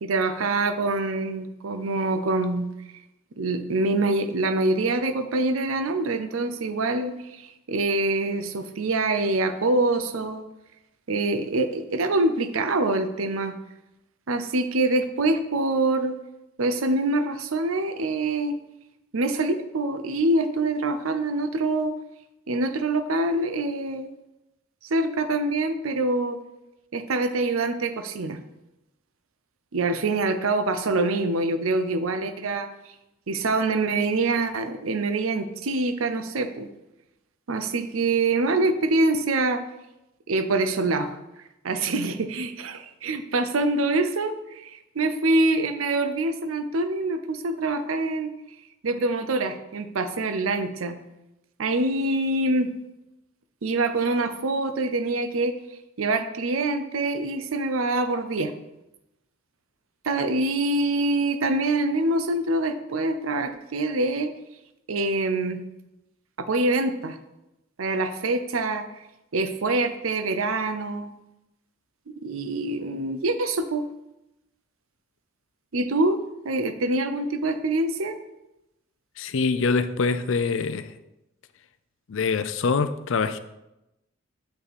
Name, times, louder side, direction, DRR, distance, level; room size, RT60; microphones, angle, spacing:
voice 1, 0.0-2.7 3.4-10.4 11.1-13.5 14.3-16.1 16.6-18.6 19.1-22.0 22.5-24.1 24.9-26.4 26.9-28.4 29.7-32.7 33.3-36.7 37.5-39.6 40.3-41.2 41.6-48.3 48.8-51.0 51.6-52.7 53.6-55.5 56.0-58.5 60.0-64.3 64.9-65.6 66.4-67.2 67.8-68.9 69.3-71.1 72.2-73.8 75.7-78.2, right 2 dB, 80° right, 10 dB, 0.6 m, -25 dB
voice 2, 79.2-80.9 82.1-83.4, left 4 dB, 65° left, 12 dB, 0.4 m, -24 dB
6.8 x 5.5 x 4.1 m, 0.92 s
head